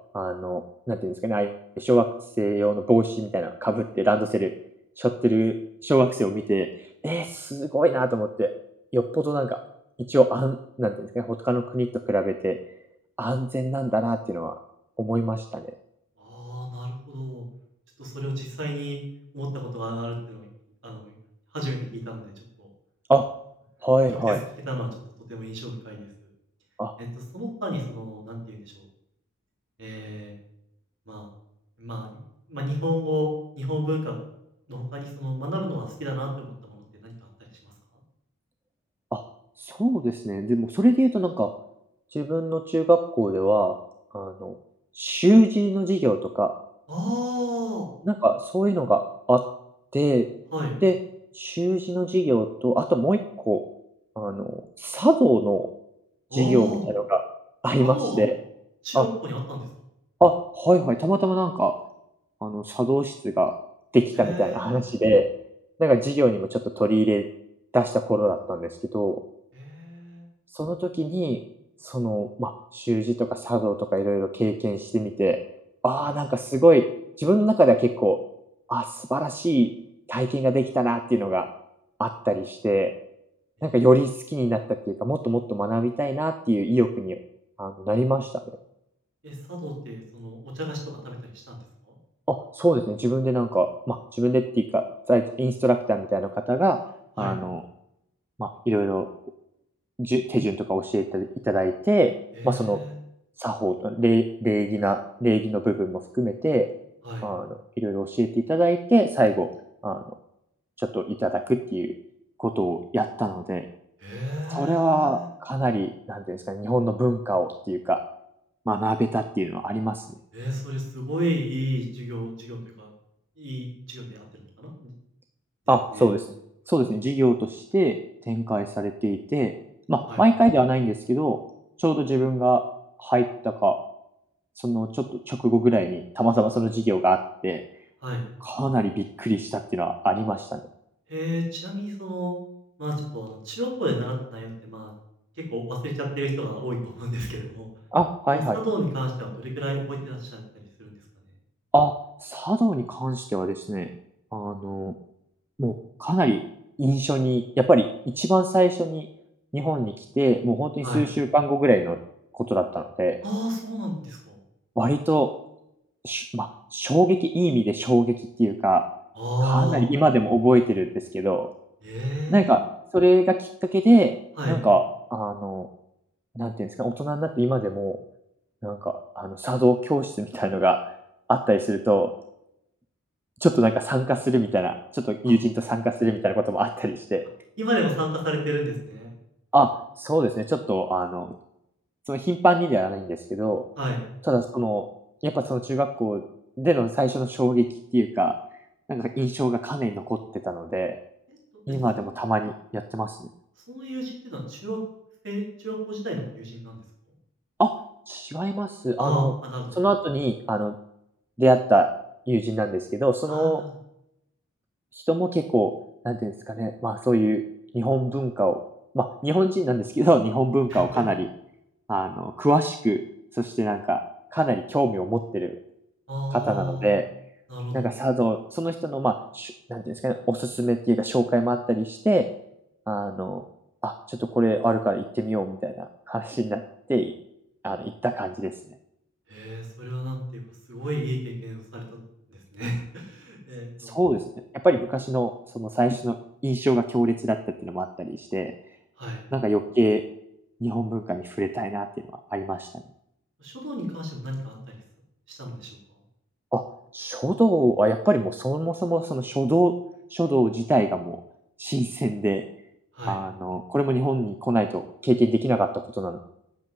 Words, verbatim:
あの、なんていうんですかね、小学生用の帽子みたいなのかぶってランドセル背負ってる小学生を見て、えー、すごいなと思って、よっぽどなんか、一応あん、なんていうんですかね、他の国と比べて安全なんだなっていうのは思いましたね。ああ、なるほど。ちょっとそれを実際に思ったことがあるっていうのを、あの、初めて聞いたので、ちょっと、あ、はい直接はい。聞けたのはちょっととても印象深いです。あ、えっと、その他にその、なんて言うんでしょう。ええ、まあ、まあ、にまあ、日本語日本文化の他にその学ぶのが好きだなって思ったものって何かあったりしますか？あ、そうですね。でもそれで言うとなんか、自分の中学校では、あの、習字の授業とか、あなんかそういうのがあって、あ、はい。で、習字の授業と、あともう一個、あの、茶道の授業みああ、たいのがありまし茶道がて、あ、中学校にあったんですか？あ、はいはい、たまたまなんか、あの、茶道室ができへたみたいな話え、で、なんか授業にもちょっと取り入れ出した頃だったんですけど、へえ。その時に、その、ま、習字とか茶道とか色々経験してみて、ああ、なんかすごい、自分の中では結構、あ、素晴らしい体験ができたなっていうのがあったりして、なんかより好きになったっていうか、もっともっと学びたいなっていう意欲に、あの、なりましたね。え、茶道ってそのお茶菓子とか食べたりしたんですか？あ、そうですね。自分でなんか、ま、自分でっていうか、在インストラクターみたいな方が、はい。あの、ま、色々、じゅ手順とか教えていただいて、ま、その、ええ、作法と礼礼儀な礼儀の部分も含めて、はい。あの、色々教えていただいて、最後、あの、ちょっといただくっていうことをやったので、へそれはえ。かなり、なんていうんですかね、日本の文化をっていうか、学べたっていうのはありますね。ええ、それすごいいい授業授業というか、いい授業で合ってるのかな？じですあ、そうね。です。そうですね、事業として展開されていて、ま、はい。毎回ではないんですけど、ちょうど自分が入ったか、そのちょっと直後ぐらいにたまたまその事業があって、はい。かなりびっくりしたっていうのはありましたね。へえ、ちなみにその、まあ、ちょっとあの、中学校で習った内容って、まあ、結構忘れちゃってる人が多いと思うんですけれども、あ、そのはいはい。茶道に関してはどれくらい覚えてらっしゃったりするんですかね？あ、茶道に関してはですね、あの、もうかなり印象にやっぱり一番最初に日本に来て、もうほんとにはい。数週間後ぐらいのことだったので、ああ、そうなんですか。割と、しま、衝撃いい意味で衝撃っていうか、かなりああ、今でも覚えてるんですけど、なんええ、かそれがきっかけで、はい。なんかあの、なんていうんですか、大人になって今でも、なんかあの茶道教室みたいのがあったりすると、ちょっとなんか参加するみたいな、ちょっと友あ、人と参加するみたいなこともあったりして、今でも参加されてるんですね。あ、そうですね、ちょっとあの、その頻繁にではないんですけど、はい。ただその、やっぱその中学校での最初の衝撃っていうか、なんか印象がかなり残ってたので、えっと、え、今でもたまにやってますね。その友人っていうのは中学生中学校時代の友人なんですか？あ、違います。あああ、あ、の、なるほど。その後にあの、出会った友人なんですけど、そああ、なるほのど。人も結構、なんていうんですかね、まあ、そういう日本文化を、まあ、日本人なんですけど、日本文化をかなり、あの、詳しく、そしてなんか、かなり興味を持ってる方なのあで、あ、なるほなんかど。茶道その人の、まあ、しゅなんていうんですかね、お勧めっていうか紹介もあったりして、あの、あ、ちょっとこれあるから行ってみようみたいな話になって、あの、行った感じですね。へえ、それはなんていうか、すごいいい経験をされたんですね。えっと、そうですね。やっぱり昔のその最初の印象が強烈だったっていうのもあったりして、はい。なんか余計日本文化に触れたいなっていうのはありましたね。書道に関しても何かあったりすしたのでしょうか？あ、書道はやっぱりもうそもそもその書道書道自体がもう新鮮で、はい。あの、これも日本に来ないと経験できなかったことな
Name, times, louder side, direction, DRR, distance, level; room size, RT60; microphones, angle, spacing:
voice 1, 0.1-2.1 2.4-4.5 5.0-8.5 8.9-9.6 10.1-12.6 13.2-14.5 15.0-15.7 23.1-23.2 23.8-24.4 26.8-26.9 39.1-39.2 39.6-41.5 42.1-43.8 44.1-44.6 44.9-46.5 48.0-49.4 49.9-50.3 50.8-50.9 51.3-53.2 53.4-53.6 54.2-55.7 56.3-57.2 57.6-58.3 58.9-59.1 60.2-61.7 62.4-63.5 63.9-65.2 65.8-67.3 67.7-69.2 70.5-71.4 71.8-75.4 75.8-76.9 77.2-78.2 78.7-79.7 80.1-81.5 82.0-82.9 83.6-84.6 84.9-87.2 87.6-88.3 92.3-96.8 97.2-97.6 98.4-99.1 100.0-102.1 102.4-102.8 103.4-106.7 107.2-109.5 109.8-110.0 110.8-111.9 112.4-113.7 114.5-118.0 118.7-120.0 125.7-126.3 126.7-128.0 128.3-129.5 129.9-131.4 131.8-132.6 133.0-133.7 134.6-137.6 138.4-140.6 147.9-148.6 151.7-151.9 152.2-153.9 154.3-154.9 155.6-156.4 156.8-159.1 159.5-162.0 162.3-163.2 164.8-165.3 166.0-168.8 169.4-171.5 172.3-172.6 172.9-174.1 174.5-174.8 175.1-175.7 176.4-178.0 178.6-180.8 181.3-182.1 183.4-187.2 189.5-189.7 190.0-191.3 192.1-193.7 194.2-194.9 195.2-196.2 196.6-198.3 198.9-201.0 201.7-203.3 207.6-207.7 208.1-209.3 209.7-210.7 211.4-211.9 212.3-213.6 214.9-215.7 216.0-217.4 217.7-218.6 218.9-221.3 221.9-223.0 223.3-224.0 224.3-225.5 226.3-227.1 227.7-232.3 232.9-233.4 233.8-236.6 236.9-237.1 237.6-238.5 243.8-246.2 246.4-248.5 249.3-250.0 250.6-251.9 252.3-252.7 256.5-256.6 256.9-259.7 260.1-261.2 261.6-262.4 263.1-265.7 265.9-266.2, right 1 dB, 10° right, 7 dB, 0.6 m, -23 dB
voice 2, 16.2-17.4 18.0-19.0 19.3-20.5 20.8-21.1 21.5-22.7 24.3-24.4 24.7-24.9 25.3-26.1 27.0-27.1 27.3-28.8 29.8-30.3 31.1-31.3 31.8-32.2 32.5-33.3 33.6-34.1 34.7-37.1 37.6-37.7 46.9-47.9 50.5-50.7 56.3-56.8 57.8-58.2 58.8-59.7 64.2-64.9 69.5-70.2 83.6-83.8 89.2-91.6 91.8-91.9 97.2-97.4 102.4-102.9 107.0-107.3 114.0-115.2 120.3-122.9 123.4-124.7 125.9-126.1 130.1-130.2 138.0-138.2 141.1-142.3 142.8-144.9 145.4-147.7 148.3-150.4 150.8-150.9 160.8-161.0 163.2-164.4 169.2-169.9 171.8-172.5 174.4-174.6 187.6-189.1 193.8-194.0 201.3-201.4 201.9-202.1 203.7-204.8 205.2-206.8 209.0-209.7 213.3-213.7 220.7-220.8 226.1-226.9 227.5-227.9 239.3-240.4 240.7-241.8 242.3-243.9 249.0-249.2 253.4-254.5 255.3-255.7 262.9-263.2, equal, 60° right, -1 dB, 4.5 m, -31 dB
9.0 x 8.4 x 9.1 m, 0.78 s
head